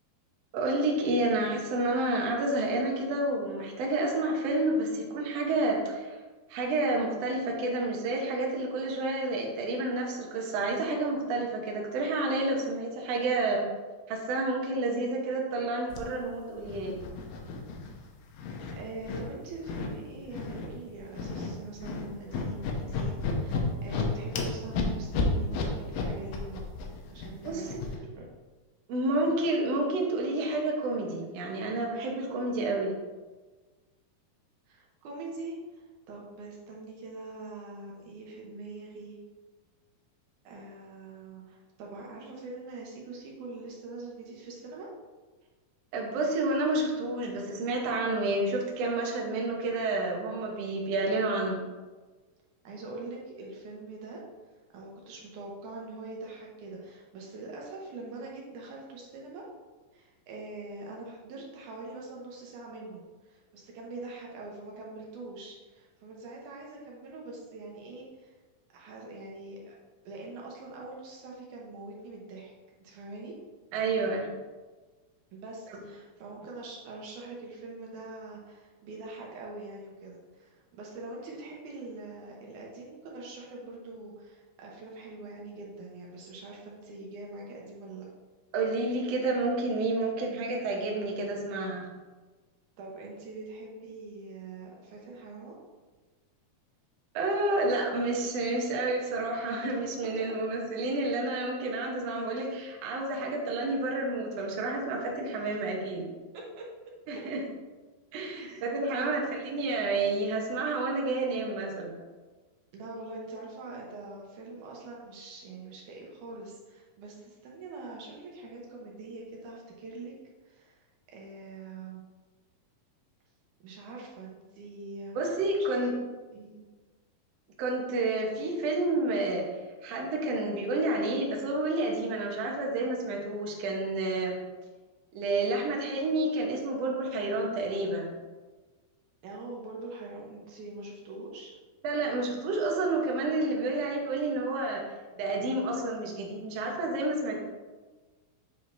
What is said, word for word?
بقولك ايه، انا حاسه ان انا قاعده زهقانه كده ومحتاجه اسمع فيلم بس يكون حاجه حاجه مختلفه كده، مش زي الحاجات اللي كل شويه زي تقريبا نفس القصه. عايزه حاجه مختلفه كده، اقترحي عليا لو سمعتي حاجه حاساها ممكن لذيذه كده تطلعني بره المود، قوليلي. آه، لو انت بتحبي ايه تعملي على اساس مثلا قديم جديد. آه، بتحبي مثلا مستني الحاجة دي عشان بص، تتابعي. ممكن ممكن تقوليلي حاجه كوميدي، يعني انا بحب الكوميدي قوي. كوميدي. طب استني كده. ايه في دماغي؟ آه. طب عارفة فيلم سيكو سيكو اللي لسه نازل جديد في السينما؟ بصي، هو انا ما شفتهوش بس سمعت عنه، يعني شفت كام مشهد منه كده وهم بي بيعلنوا عنه. عايزة اقولك الفيلم ده انا ما كنتش متوقعة ان هو يضحك كده، بس للأسف لما انا جيت دخلته السينما، آه انا حضرت حوالي مثلا نص ساعة منه، بس كان بيضحك قوي فما كملتوش. فمن ساعتها عايزة اكمله، بس يعني ايه، حز... يعني لان اصلا اول نص ساعة فيه كان موتني من الضحك، انت فاهماني. ايوه. بس فممكن أش... ارشح لك الفيلم ده، بيضحك قوي يعني وكده. بس لو انت بتحبي ال... القديم ممكن ارشح لك برضو افلام حلوة يعني جدا يعني، بس مش عارفة انت جاية معاكي قديم ولا لا. قوليلي كده، ممكن مين، ممكن حاجة تعجبني كده اسمعها. طب انت بتحبي آه، فاتن حمامة؟ آه لا، مش مش قوي بصراحة. مش من الممثلين اللي أنا ممكن أقعد أسمع، بقولك عاوزة حاجة تطلعني بره المود، فمش هروح أسمع فاتن حمامة أكيد. فاتن حمامة هتخليني، يعني هسمعها وأنا جاية أنام مثلا. لا والله، انت عارفة ده فيلم اصلا مش يعني مش كئيب خالص. بس استني انا اشوف لك حاجات كوميدية كده افتكر لك. آه. مش عارفة انت بصي، شفتي كنت ايه؟ كنت في فيلم، حد كان بيقولي عليه بس هو بيقولي قديم، أنا مش عارفة ازاي ما سمعتهوش. كان ل- لأحمد حلمي، كان اسمه بلبل حيران تقريبا. اه، بلبل حيران انت ما شفتوش؟ لا لا، ما شفتوش اصلا، وكمان اللي بيقول لي عليه بيقول لي ان هو ده قديم اصلا مش جديد، مش عارفه ازاي ما سمعت.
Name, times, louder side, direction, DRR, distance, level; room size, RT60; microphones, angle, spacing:
voice 1, 0.5-6.2 6.5-13.7 14.1-17.0 27.4-27.7 28.9-32.9 45.9-51.7 73.7-74.3 88.5-91.9 97.1-106.1 107.1-107.4 108.1-112.0 125.1-125.9 127.6-129.5 129.8-134.4 135.1-138.2 141.8-144.8 145.1-147.4, right 2 dB, 90° right, -1 dB, 1.4 m, -29 dB
sound 1, 15.9-16.0 16.6-18.1 18.3-19.2 19.7-19.9 20.3-20.7 20.9-21.5 21.8-28.0, left 4 dB, 75° left, 2.1 m, -33 dB
voice 2, 18.8-26.6 27.1-28.3 29.3-29.4 34.7-39.2 40.4-44.9 52.6-54.2 54.7-59.4 59.9-68.3 68.7-69.8 70.1-72.5 72.8-73.4 75.3-88.1 92.8-95.6 99.5-99.6 100.2-100.3 105.2-105.4 106.3-106.7 108.3-109.2 112.7-120.1 120.4-120.8 121.1-122.0 123.6-125.1 125.7-126.0 126.3-126.6 139.2-141.6, right 2 dB, 70° right, -2 dB, 2.0 m, -43 dB
8.0 x 4.8 x 2.7 m, 1.3 s
omnidirectional pair, 4.4 m